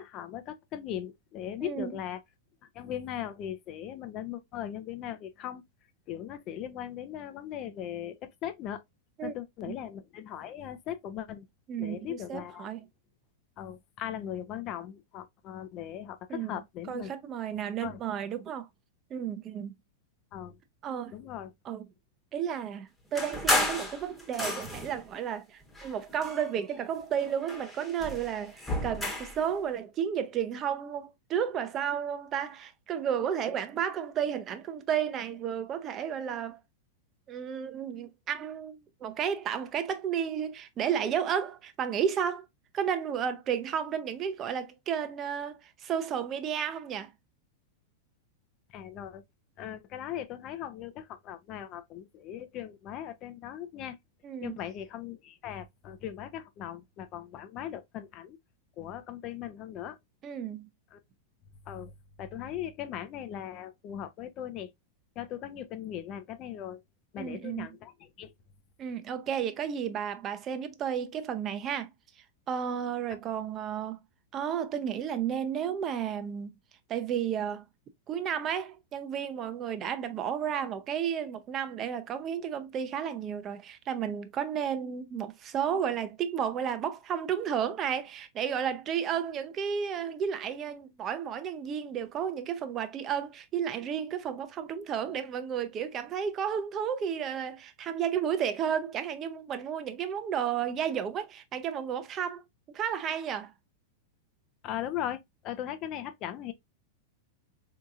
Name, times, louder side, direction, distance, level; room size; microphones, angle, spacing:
voice 1, 0.0-2.2 2.7-5.6 6.1-8.8 9.2-11.5 11.8-12.7 13.6-17.1 17.8-18.0 20.3-20.6 21.1-21.5 48.7-49.2 49.6-54.0 54.4-58.4 58.8-60.0 60.9-61.0 61.7-61.9 62.2-64.7 65.2-66.8 67.1-68.3 104.6-105.2 105.4-106.5, left 10 dB, 40° left, 0.5 m, -39 dB
voice 2, 1.6-1.9 9.2-9.3 9.6-9.7 11.7-12.8 16.3-16.6 16.9-18.7 19.1-19.7 20.8-21.1 21.6-21.8 22.3-36.6 37.3-42.5 42.7-47.1 54.2-54.6 60.2-60.7 67.2-67.8 68.8-71.9 72.5-74.0 74.3-76.5 76.9-77.7 78.1-102.4 102.7-103.5, right 8 dB, 30° right, 0.5 m, -32 dB
sound 1, 23.1-25.0 25.7-26.9 27.2-29.4, left 1 dB, 5° left, 1.0 m, -32 dB
3.6 x 2.8 x 2.4 m
hypercardioid pair, 125°, 0 cm